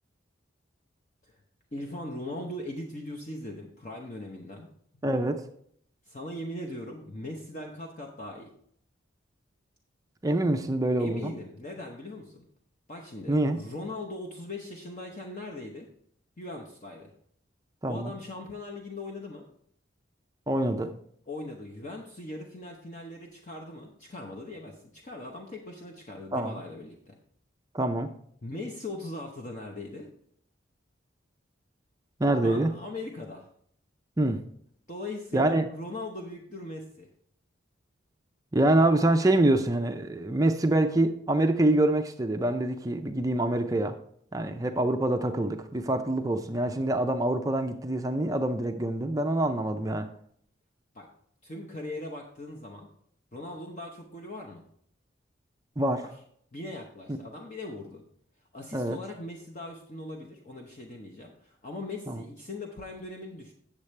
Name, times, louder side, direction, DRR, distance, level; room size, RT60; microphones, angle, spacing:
voice 1, 1.7-4.7 4.9-5.0 6.0-8.5 11.0-12.5 12.9-15.9 16.4-17.1 17.9-19.5 21.3-27.2 28.4-30.1 32.4-33.5 34.9-37.1 50.9-51.1 51.4-52.9 53.3-54.6 55.9-56.1 56.5-58.0 58.5-63.5, left 2 dB, 40° left, 1 dB, 0.8 m, -40 dB
voice 2, 5.0-5.4 10.2-11.3 13.3-13.6 17.8-18.1 20.5-20.9 26.3-26.6 27.7-28.1 32.2-32.7 34.2-34.4 35.3-35.6 38.5-43.9 44.3-50.1 55.8-56.0 58.7-59.0 62.1-62.2, right 1 dB, 15° right, 6 dB, 0.4 m, -25 dB
8.4 x 7.3 x 3.2 m, 0.65 s
head